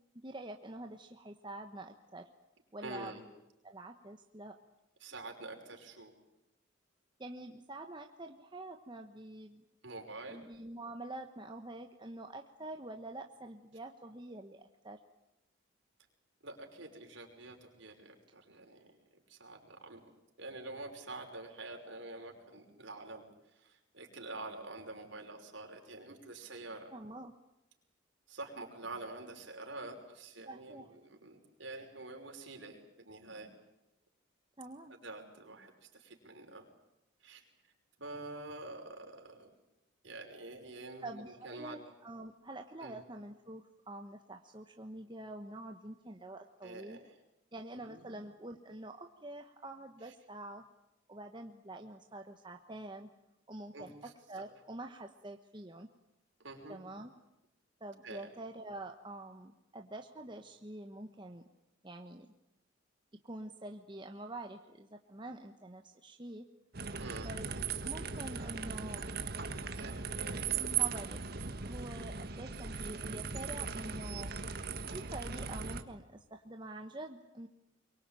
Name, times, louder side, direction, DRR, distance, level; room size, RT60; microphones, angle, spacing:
voice 1, 0.2-2.2 2.7-3.1 3.6-4.5 7.2-9.6 10.3-15.0 26.9-27.3 30.5-30.9 34.6-34.9 41.0-47.0 47.5-50.6 51.1-53.1 53.5-54.0 54.3-55.9 56.7-57.1 57.8-61.4 61.8-62.3 63.2-66.5 67.2-67.5 67.8-69.1 70.6-71.2 71.6-74.3 74.9-77.5, right 1 dB, 25° right, 4 dB, 1.2 m, -46 dB
voice 2, 2.8-3.2 5.0-6.1 9.8-10.4 16.4-18.9 19.3-20.0 20.4-26.9 28.3-33.5 34.9-36.7 37.2-37.4 38.0-39.5 40.0-41.8 42.8-43.0 46.6-47.2 47.7-48.1 50.0-50.1 53.7-54.4 56.4-56.8 58.0-58.3 67.0-67.3 69.8-70.1, right 2 dB, 65° right, 2 dB, 5.6 m, -47 dB
sound 1, 66.7-75.8, right 6 dB, 50° right, 1.6 m, -38 dB
23.5 x 23.5 x 9.1 m, 0.88 s
head